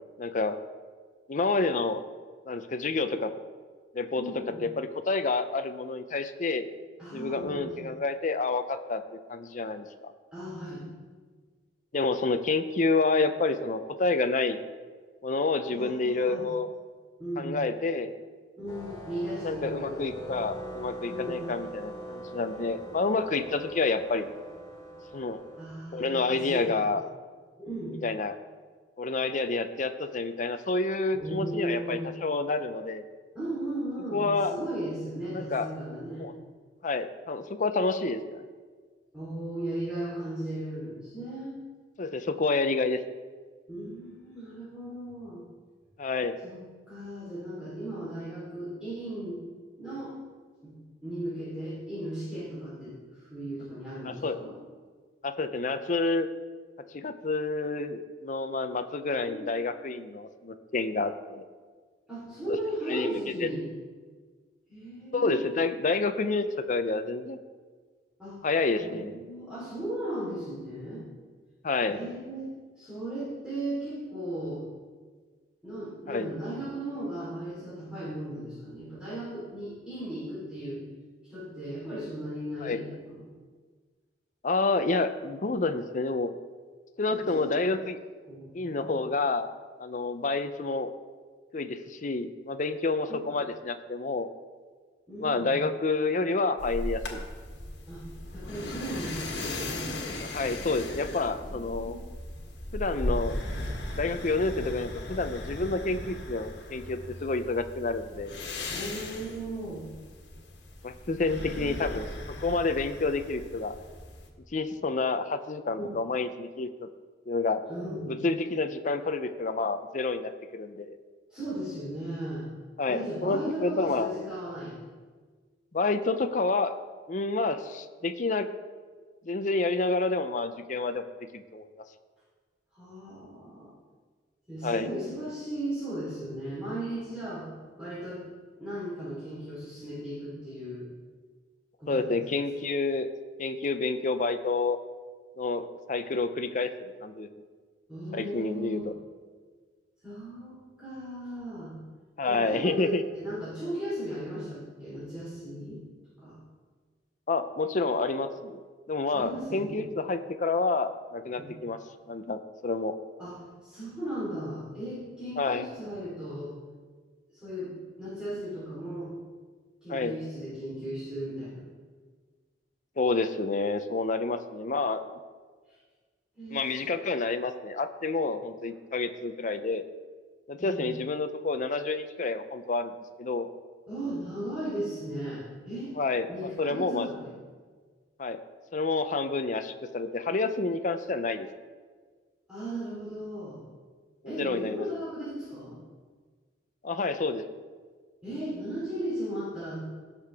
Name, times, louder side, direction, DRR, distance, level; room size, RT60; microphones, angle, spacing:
voice 1, 0.2-0.6 1.3-2.0 2.5-3.3 3.9-4.2 4.6-6.7 7.1-9.0 9.3-10.1 11.9-14.6 15.2-16.7 17.4-18.1 19.4-24.3 25.1-25.4 25.9-27.0 28.0-28.4 29.0-33.0 34.1-34.5 35.3-35.7 36.2-36.3 36.8-38.4 42.0-43.0 46.0-46.4 54.0-54.4 55.2-56.3 56.9-61.4 62.5-62.6 62.9-63.5 65.1-67.4 68.4-69.2 71.6-72.0 76.1-76.3 82.6-82.9 84.4-86.3 87.0-88.0 88.5-89.5 89.8-90.9 91.5-94.3 95.2-97.3 100.2-102.0 102.7-103.4 104.0-108.3 110.8-113.8 114.5-116.9 117.3-117.6 118.1-121.0 122.8-124.1 125.7-126.7 127.1-128.5 129.2-131.0 131.3-131.7 134.6-134.9 141.9-143.1 143.4-144.8 145.4-147.3 148.1-148.9 152.2-153.0 157.3-158.6 158.9-161.8 162.1-163.0 165.4-165.6 169.9-170.1 173.0-175.0 176.5-179.8 180.5-182.9 183.2-183.5 186.0-186.3 186.6-187.1 188.2-188.4 188.7-191.5 194.4-194.8 196.8-197.4, left 3 dB, 45° left, 9 dB, 0.6 m, -29 dB
voice 2, 4.2-4.6 7.0-7.8 10.3-10.8 15.7-16.5 17.2-17.5 18.6-19.9 21.1-21.5 25.6-26.8 27.6-28.0 31.1-32.0 33.3-36.2 39.1-41.5 43.7-45.4 46.4-46.6 46.9-49.4 49.8-50.1 50.6-50.7 51.0-54.5 59.2-59.5 62.1-63.6 64.7-65.4 68.2-68.4 68.8-71.0 71.9-72.5 72.8-74.6 75.6-80.8 81.2-83.2 87.1-87.7 88.3-88.9 93.1-93.4 95.1-95.6 97.9-98.0 98.3-99.9 101.4-102.0 108.7-109.9 111.2-111.8 115.7-115.9 117.7-118.1 121.3-122.5 122.9-124.8 132.7-133.7 134.5-137.5 137.8-138.2 138.6-140.9 141.8-142.2 147.9-148.9 150.0-151.8 152.3-155.8 156.2-156.4 159.1-159.9 161.2-161.5 163.2-166.5 167.3-167.7 168.0-169.1 169.8-171.6 175.7-175.8 176.4-176.7 180.6-180.9 183.9-185.9 186.3-187.3 192.5-193.6 194.3-195.8 198.2-199.8, right 1 dB, 5° right, -12 dB, 3.8 m, -36 dB
sound 1, 18.7-25.6, right 1 dB, 20° left, 2.7 m, -42 dB
sound 2, 96.6-114.3, left 1 dB, 75° left, 1.7 m, -37 dB
17.0 x 6.7 x 3.6 m, 1.5 s
head